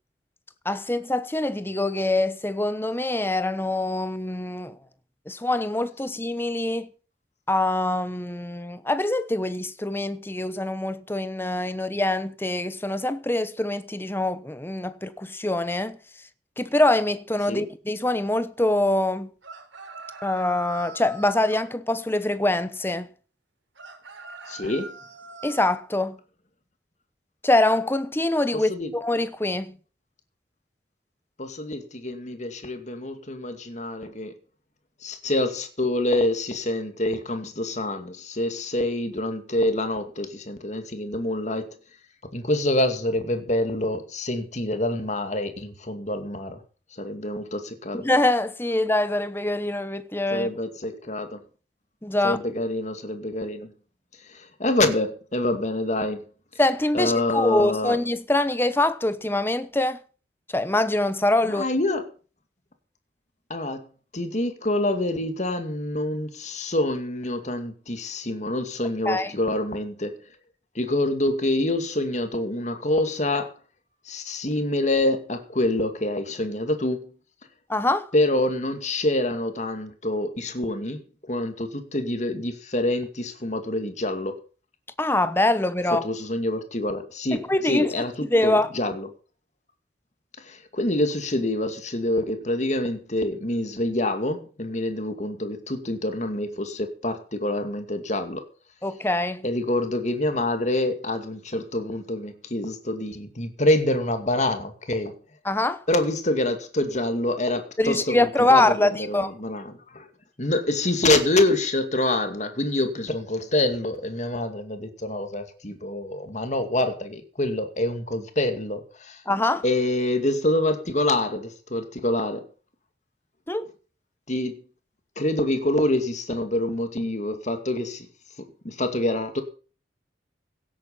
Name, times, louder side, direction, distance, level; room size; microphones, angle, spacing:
voice 1, 0.6-4.8 5.3-6.9 7.5-16.0 16.6-19.3 20.2-23.1 25.4-26.2 27.4-29.8 47.9-50.5 52.0-52.4 56.6-60.0 60.5-61.6 69.1-69.3 77.7-78.1 85.0-86.0 87.5-87.9 88.3-88.7 98.8-99.4 105.4-105.8 107.8-109.3 119.3-119.6 123.5-123.7, left 2 dB, 10° left, 0.9 m, -24 dB
sound 1, 19.4-21.6 23.7-25.8, right 4 dB, 85° right, 3.6 m, -41 dB
voice 2, 24.5-24.9 28.7-28.9 31.4-34.3 35.0-41.7 42.3-46.6 47.0-48.1 50.3-51.4 52.2-53.7 54.3-56.2 56.9-58.0 61.5-62.0 63.5-63.9 64.1-70.2 70.7-73.5 74.1-77.1 78.1-84.4 85.9-88.1 88.4-89.1 90.4-98.4 99.4-105.2 105.9-110.1 110.4-119.2 119.6-122.4 124.3-124.6 125.2-128.1 128.6-129.4, left 1 dB, 40° left, 2.3 m, -26 dB
17.0 x 8.9 x 5.6 m
head